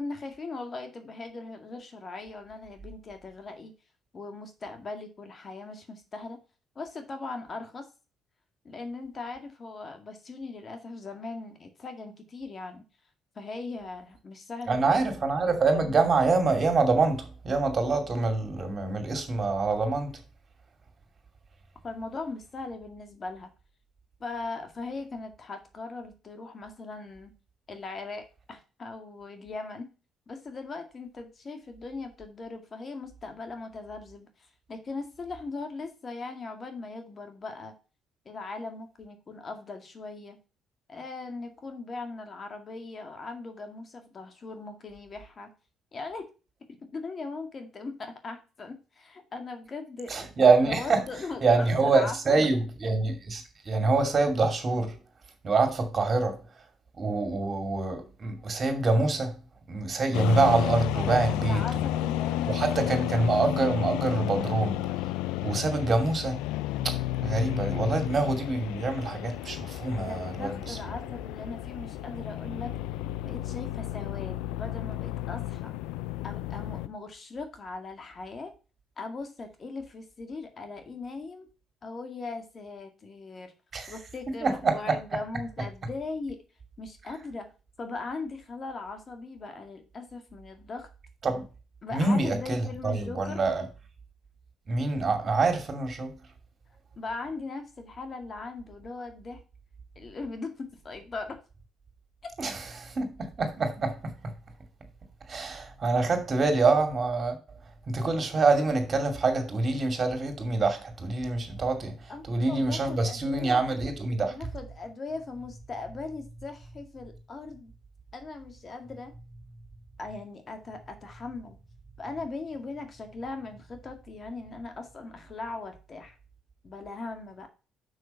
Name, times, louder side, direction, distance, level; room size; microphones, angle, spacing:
voice 1, 0.0-3.7 4.1-6.4 6.8-7.9 8.6-12.8 13.4-15.1 21.8-23.5 24.2-27.3 27.7-29.9 30.3-37.8 38.3-40.4 40.9-45.5 45.9-46.3 46.7-50.3 50.6-52.5 60.8-62.9 69.9-72.7 73.2-75.7 76.2-78.5 79.0-81.5 81.8-83.5 83.9-86.4 86.8-87.5 87.8-90.9 91.8-93.4 97.0-99.4 100.0-101.4 102.2-102.3 112.1-113.6 114.3-117.7 118.1-119.1 120.0-121.6 122.0-126.2 126.6-127.5, left 3 dB, 45° left, 1.9 m, -39 dB
voice 2, 14.7-20.2 50.1-51.0 51.4-55.0 55.4-56.4 57.0-59.4 59.7-61.8 62.5-64.9 65.4-66.4 66.8-67.0 67.2-70.8 83.7-83.9 84.4-85.0 91.2-91.4 91.9-93.6 94.7-96.1 102.4-102.6 103.0-104.3 105.3-107.4 107.9-114.4, right 3 dB, 45° right, 2.5 m, -26 dB
sound 1, 60.1-76.9, left 15 dB, 85° left, 0.4 m, -32 dB
6.5 x 6.2 x 5.6 m
supercardioid pair, 60°, 0 cm